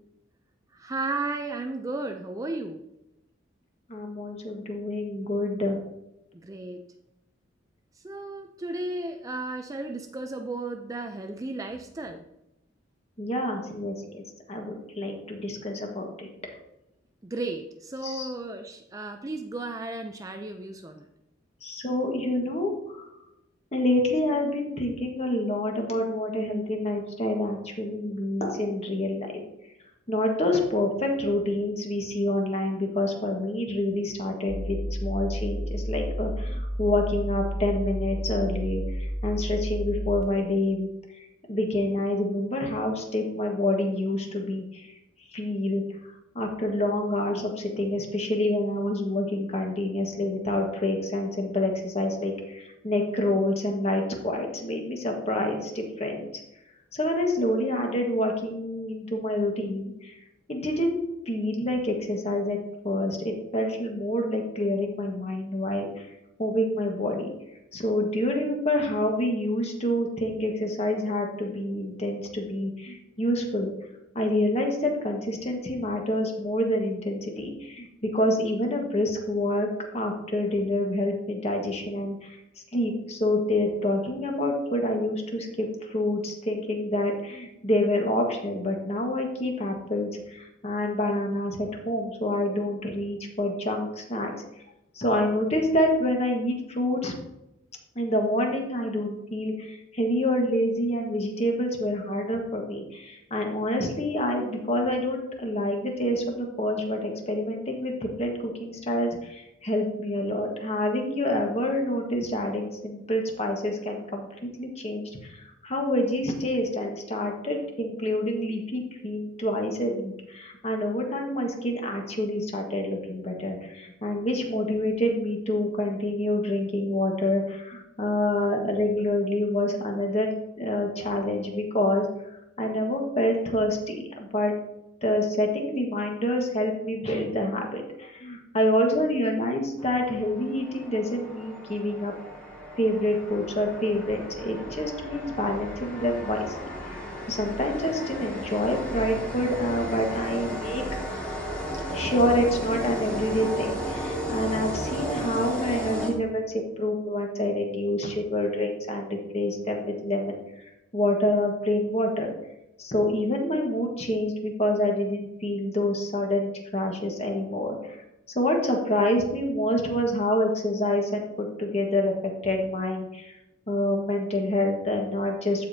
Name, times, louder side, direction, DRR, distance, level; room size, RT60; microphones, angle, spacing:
voice 1, 0.7-2.8 6.4-6.9 8.0-12.2 17.2-21.1, right 2 dB, 15° right, 6 dB, 0.4 m, -34 dB
voice 2, 3.9-5.8 13.2-14.2 14.5-16.3 18.0-18.3 21.6-23.1 23.7-29.3 30.1-40.9 41.2-44.9 45.3-56.1 56.9-60.1 60.5-61.0 61.2-62.6 62.8-66.1 66.4-67.3 67.7-73.7 74.1-82.4 82.7-91.6 91.8-94.3 94.9-97.1 97.9-134.5 135.0-142.1 142.8-146.6 146.9-147.0 147.3-151.0 151.9-160.4 160.9-162.3 162.8-168.0 168.3-173.3 173.7-175.7, left 1 dB, 30° left, 2 dB, 1.4 m, -27 dB
Deep bass noise, 34.5-40.2, equal, 35° right, 1.6 m, -31 dB
sound 1, 139.8-156.6, equal, 5° left, 1.9 m, -34 dB
15.0 x 5.0 x 2.7 m, 0.89 s
head